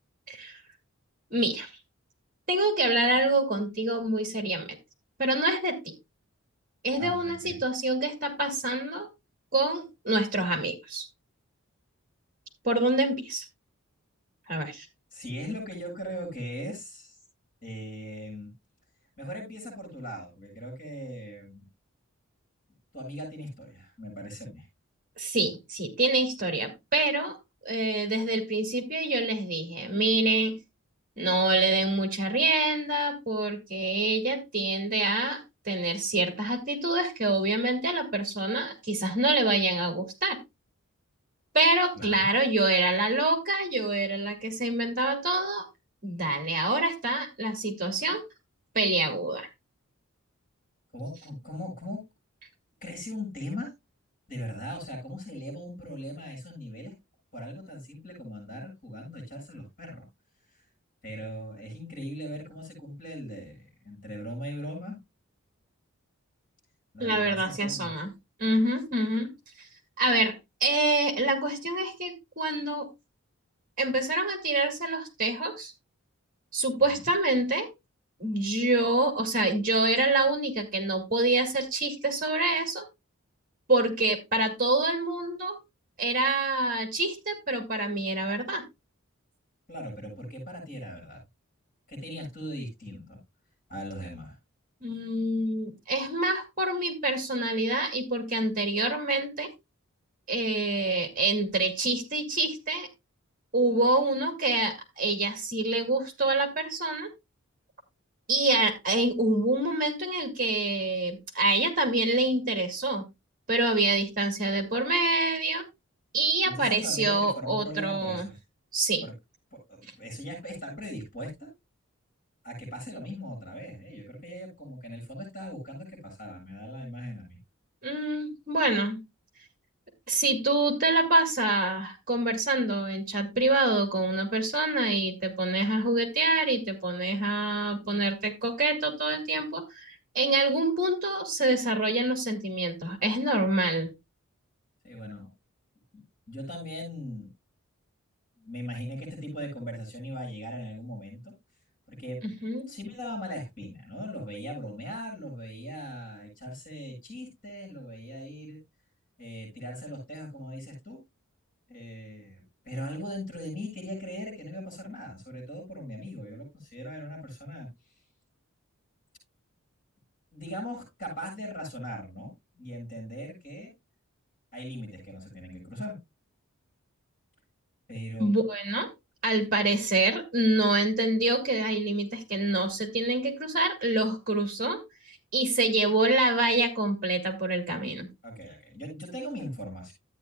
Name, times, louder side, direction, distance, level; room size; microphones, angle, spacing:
voice 1, 0.3-0.6 1.3-1.7 2.5-4.8 5.2-5.9 6.8-9.1 9.5-11.1 12.6-13.4 14.5-14.8 25.2-27.4 27.6-30.6 31.2-35.4 35.7-40.4 41.5-45.6 46.0-48.2 48.7-49.5 67.0-68.1 68.4-69.3 70.0-72.9 73.8-75.7 76.5-77.7 78.2-82.9 83.7-85.6 86.0-88.6 94.8-99.5 100.3-102.9 103.5-107.1 108.3-113.0 113.5-115.7 116.1-118.3 118.7-119.0 127.8-129.0 130.1-143.9 152.4-152.7 178.2-178.9 179.2-184.8 185.3-188.1, right 2 dB, 40° right, 2.4 m, -26 dB
voice 2, 7.0-7.6 15.1-17.2 17.6-18.5 19.2-21.7 22.9-24.7 41.9-42.3 50.9-52.0 52.8-53.7 54.3-56.9 57.3-60.0 61.0-65.0 66.9-67.9 76.7-77.1 89.7-91.2 91.9-93.2 93.7-94.4 116.4-118.3 119.0-119.1 119.5-121.5 122.4-127.4 144.8-145.3 145.9-147.3 148.4-151.3 151.9-152.2 152.7-158.6 159.2-161.0 161.7-167.7 170.3-173.7 174.5-175.9 177.9-178.3 188.2-189.9, equal, 40° left, 7.6 m, -39 dB
13.0 x 9.0 x 2.2 m
head